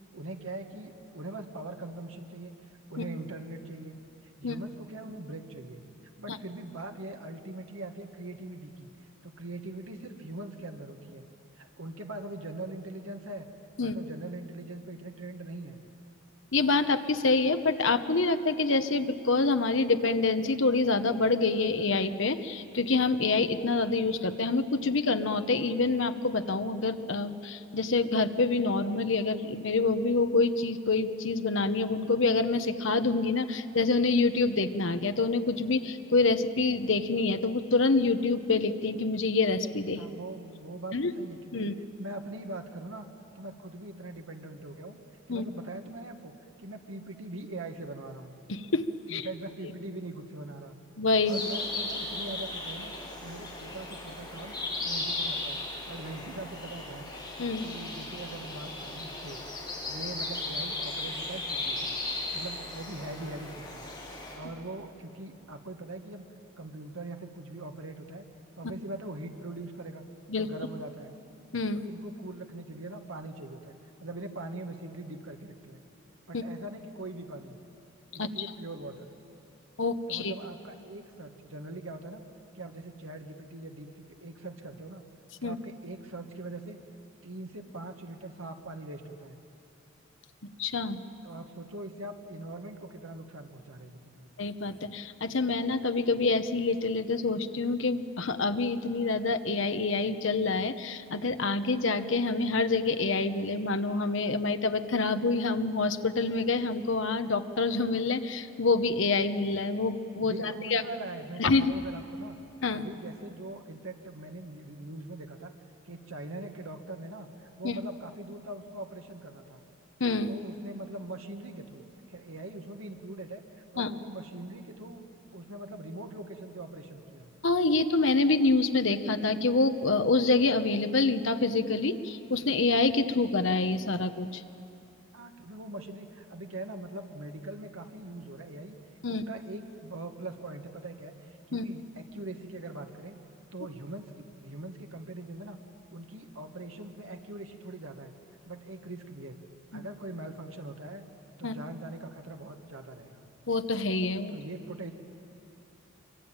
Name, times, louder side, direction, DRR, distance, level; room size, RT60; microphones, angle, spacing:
voice 1, 0.1-2.6 2.9-4.0 4.4-5.8 6.2-8.9 9.2-11.3 11.5-13.5 13.8-15.8 40.0-41.7 42.0-43.1 43.4-45.0 45.3-46.3 46.6-48.3 49.1-50.8 51.2-52.9 53.2-54.6 54.9-55.6 55.9-57.1 57.6-59.4 59.9-61.9 62.3-63.9 64.3-66.3 66.6-68.3 68.6-70.0 70.4-71.1 71.7-75.8 76.3-77.6 78.1-79.1 80.1-82.2 82.5-85.0 85.4-86.8 87.2-89.4 91.2-94.3 110.2-112.4 112.7-115.5 115.8-119.6 120.3-123.4 123.7-125.0 125.3-127.3 135.1-138.8 139.1-143.2 143.5-145.6 145.9-148.1 148.5-149.4 149.7-151.0 151.4-153.2 154.3-154.9, right 2 dB, 80° right, 5 dB, 1.9 m, -42 dB
voice 2, 16.5-40.0 40.9-41.1 41.5-41.7 45.3-45.4 48.5-49.3 51.0-51.4 57.4-57.6 70.3-70.5 71.5-71.8 76.3-76.4 78.2-78.5 79.8-80.3 85.4-85.6 90.6-91.0 94.4-110.8 111.4-111.7 112.6-112.8 117.6-117.8 120.0-120.3 123.8-123.9 127.4-134.4 139.0-139.2 141.5-141.6 149.7-149.8 151.4-151.5 153.5-154.3, left 3 dB, 65° left, 9 dB, 1.0 m, -27 dB
sound 1, 51.3-64.3, left 2 dB, 20° left, 5.5 m, -36 dB
24.5 x 24.0 x 9.0 m, 2.8 s
head